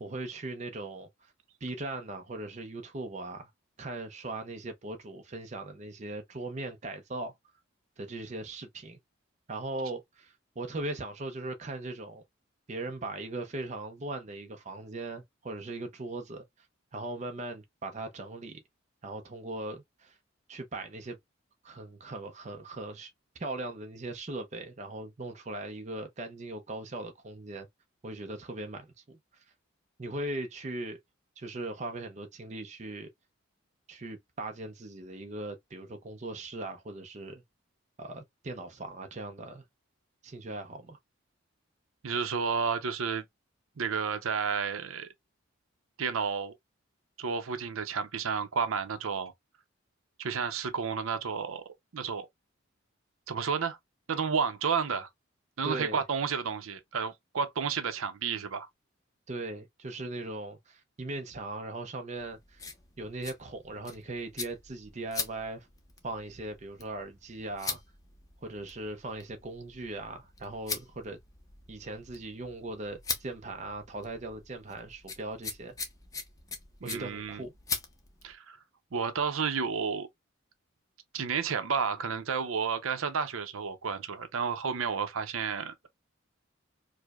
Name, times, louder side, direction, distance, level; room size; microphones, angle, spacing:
voice 1, 0.0-1.3 1.6-3.5 3.8-7.3 8.0-9.0 9.5-12.2 12.7-16.4 16.9-18.6 19.0-20.2 20.5-21.2 21.6-23.1 23.4-27.7 28.0-29.2 30.0-31.0 31.4-33.1 33.9-37.4 38.0-39.6 40.2-41.0 55.6-56.0 59.3-62.6 63.0-65.7 66.0-67.8 68.4-71.2 71.7-75.7 76.8-77.5, right 2 dB, 35° right, 0.5 m, -39 dB
voice 2, 42.0-43.2 43.8-45.1 46.0-46.5 47.2-49.3 50.2-51.6 51.9-52.3 53.3-53.8 54.1-55.1 55.6-58.7 76.8-77.4 78.2-78.6 78.9-80.1 81.1-85.9, right 6 dB, 85° right, 0.6 m, -31 dB
sound 1, 62.2-78.3, left 4 dB, 15° left, 0.5 m, -42 dB
4.7 x 2.1 x 2.3 m
head